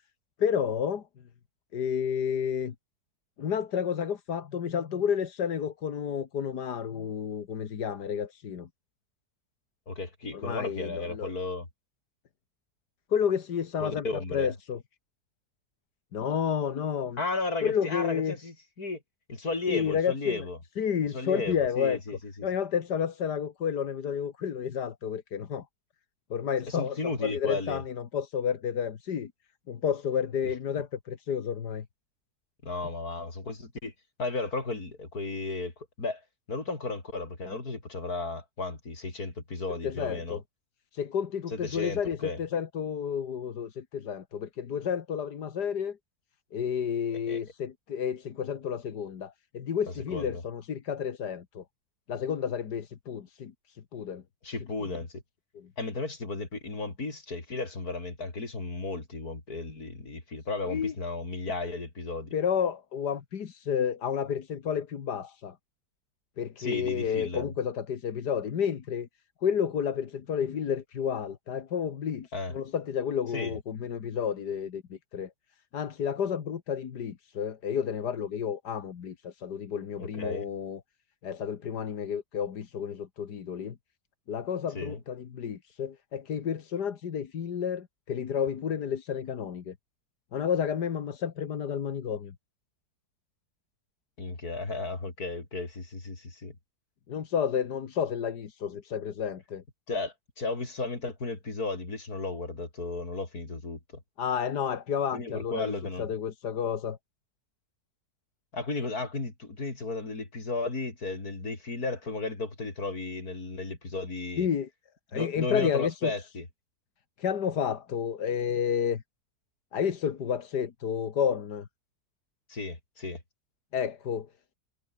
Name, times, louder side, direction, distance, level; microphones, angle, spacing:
voice 1, 0.4-1.1 1.7-2.7 3.4-8.7 10.3-11.3 13.1-14.8 16.1-17.2 17.6-18.4 19.7-20.5 20.8-22.0 22.4-25.7 26.3-29.3 29.7-31.9 39.8-40.4 40.9-46.0 46.5-51.6 52.1-54.2 55.5-55.7 60.7-60.9 62.3-65.6 66.4-69.1 69.4-75.3 75.7-80.8 81.2-83.8 84.3-89.7 90.3-92.3 97.1-99.6 104.2-105.7 106.0-107.0 114.4-114.7 115.1-116.1 117.2-119.0 119.7-121.7 123.7-124.3, left 8 dB, 85° left, 2.1 m, -31 dB
voice 2, 9.9-11.7 13.8-14.5 17.2-19.0 19.3-20.6 21.1-22.5 26.7-27.8 32.6-33.9 34.2-35.7 36.0-36.2 36.5-40.4 41.5-42.4 47.3-47.4 50.1-50.4 54.4-55.2 55.8-62.3 66.6-67.5 72.3-72.5 73.3-73.6 80.0-80.5 84.7-85.0 94.2-96.5 99.9-104.0 105.1-106.1 108.5-114.5 115.1-116.4 122.5-123.2, left 3 dB, 65° left, 4.9 m, -34 dB
omnidirectional pair, 1.7 m